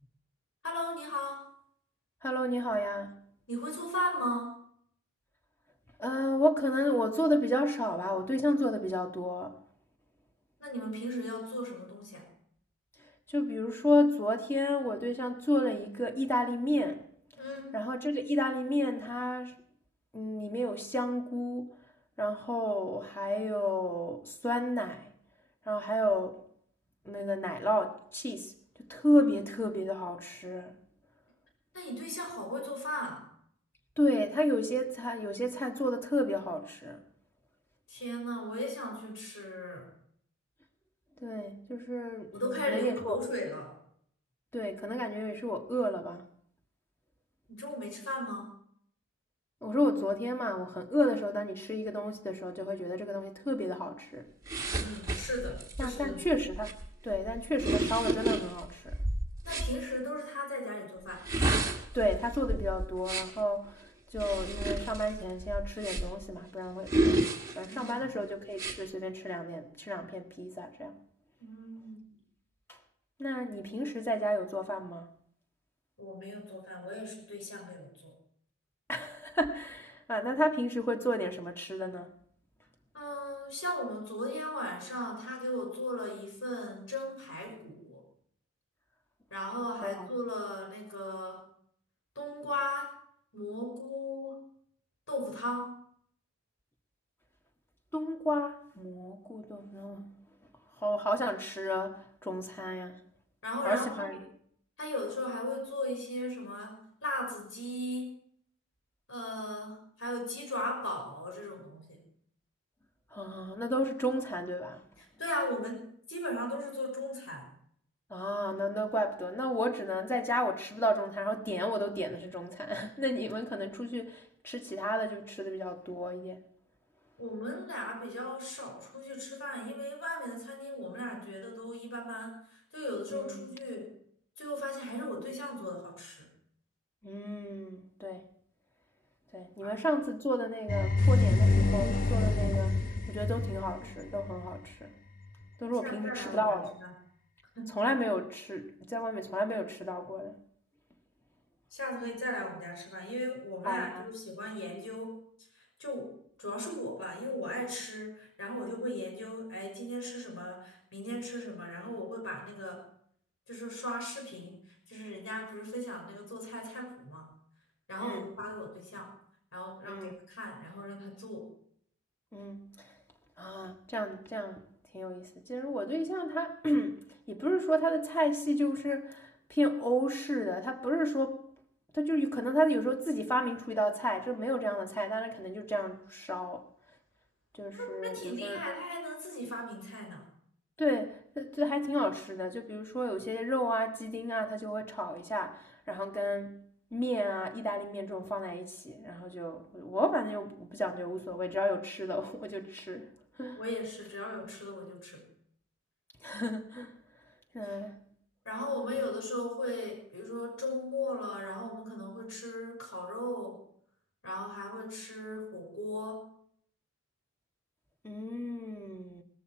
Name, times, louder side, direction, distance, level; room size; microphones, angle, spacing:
voice 1, 0.6-1.4 3.5-4.6 10.6-12.3 17.4-17.8 29.2-29.3 31.7-33.3 37.9-39.9 42.3-43.7 47.5-48.6 54.8-56.3 59.4-61.2 67.7-68.2 71.4-72.1 76.0-78.1 82.9-88.0 89.3-91.4 92.2-92.9 93.3-94.4 95.1-95.8 103.4-104.2 104.8-108.1 109.1-112.0 115.2-117.5 127.2-133.9 134.4-136.3 139.6-139.7 145.8-146.9 147.6-147.8 151.7-155.2 155.8-162.8 163.5-164.6 164.9-167.3 167.9-169.1 169.5-171.5 187.7-190.3 203.5-205.2 207.6-207.8 208.4-213.6 214.2-216.3, left 1 dB, 65° left, 6.0 m, -37 dB
voice 2, 2.2-3.2 6.0-9.5 13.0-17.0 17.7-19.5 20.1-21.7 22.2-25.1 25.6-26.4 27.0-28.5 28.9-30.8 34.0-37.0 41.2-43.2 44.5-46.2 49.6-54.3 55.8-56.7 57.0-59.0 61.9-67.2 67.5-71.0 72.7-72.8 73.2-75.1 78.9-82.1 89.8-90.1 97.9-100.1 100.8-103.0 103.6-104.2 113.1-114.8 118.1-126.4 133.1-133.4 137.0-138.3 139.3-144.9 145.6-146.7 147.7-150.4 153.6-154.0 168.0-168.3 169.8-170.1 172.3-172.9 173.4-174.6 174.9-181.5 181.9-186.6 187.5-188.6 190.8-196.6 196.9-203.1 203.4-203.6 206.2-207.0 207.5-208.0 218.0-219.2, equal, 10° left, 1.6 m, -32 dB
sound 1, 54.5-59.7 61.1-63.4 64.1-66.3 66.9-67.9 68.5-68.8, right 1 dB, 15° right, 2.0 m, -32 dB
sound 2, 140.7-144.6, left 3 dB, 40° left, 0.7 m, -27 dB
19.0 x 14.0 x 4.5 m
head